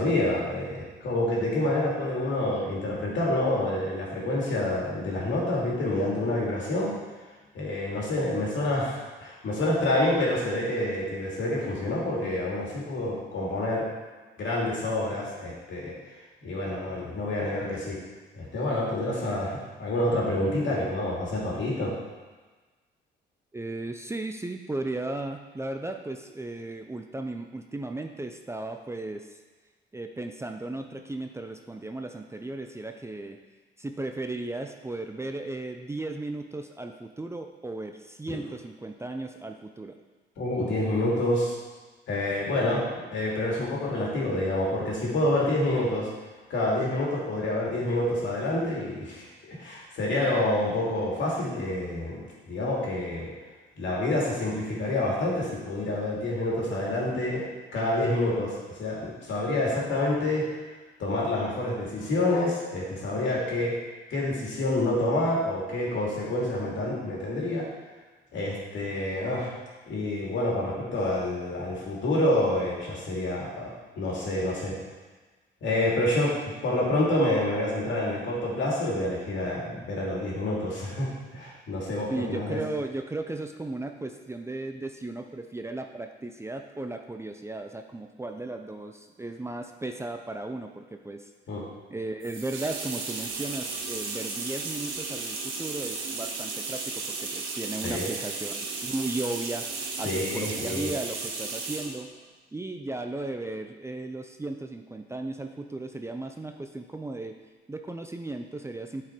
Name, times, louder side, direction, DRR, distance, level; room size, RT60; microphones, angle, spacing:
voice 1, 0.0-6.9 7.5-13.9 14.4-15.9 16.4-18.0 18.3-21.9 38.3-38.4 40.4-41.5 42.1-42.8 43.1-46.1 46.5-53.3 53.8-57.4 57.7-60.5 61.0-63.8 64.1-67.6 68.3-69.5 69.9-74.8 75.6-82.6 91.5-91.6 97.8-98.1 100.0-100.9, left 1 dB, 70° left, -4 dB, 2.5 m, -28 dB
voice 2, 23.5-29.4 29.9-33.4 33.8-40.0 82.1-91.3 91.9-99.7 100.0-102.1 102.5-107.4 107.7-109.1, right 2 dB, 15° right, 5 dB, 0.5 m, -35 dB
sound 1, 92.2-102.0, right 4 dB, 90° right, 1.3 m, -34 dB
8.6 x 4.9 x 4.5 m, 1.3 s
cardioid pair, 90°, 20 cm